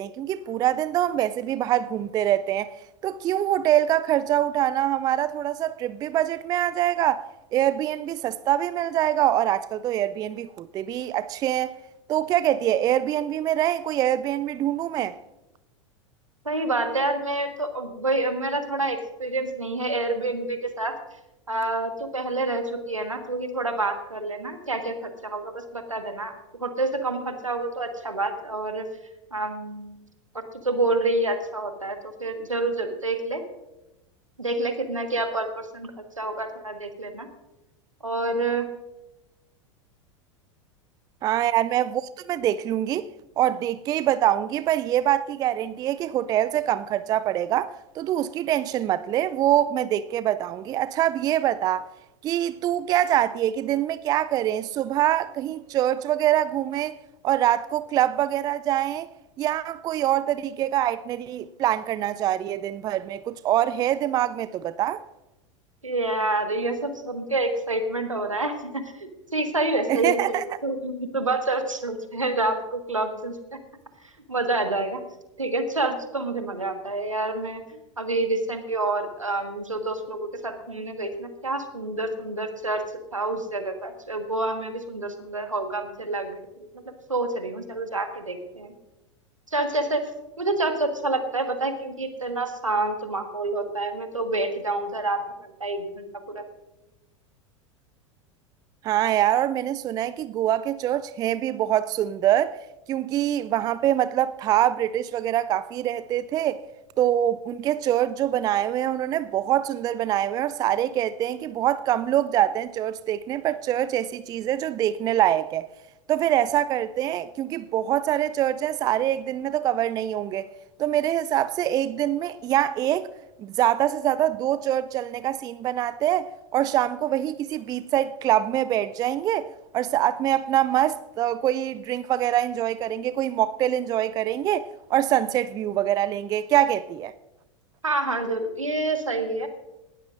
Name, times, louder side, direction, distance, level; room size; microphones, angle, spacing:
voice 1, 0.0-2.7 3.0-11.8 12.1-15.2 41.2-43.1 43.4-51.9 52.2-56.9 57.2-59.1 59.4-65.0 69.9-70.4 98.8-102.6 102.9-106.6 107.0-115.7 116.1-120.5 120.8-123.1 123.4-129.5 129.7-137.1, right 12 dB, 25° right, 0.3 m, -24 dB
voice 2, 16.4-21.0 21.5-26.3 26.6-28.9 29.3-29.9 30.3-33.4 34.4-37.3 38.0-38.7 65.8-73.6 74.3-75.0 75.4-82.8 83.1-86.7 87.1-88.7 89.5-90.0 90.4-96.4 137.8-139.5, right 2 dB, 85° right, 1.5 m, -28 dB
18.5 x 13.0 x 2.5 m
figure-of-eight pair, 85°, 16 cm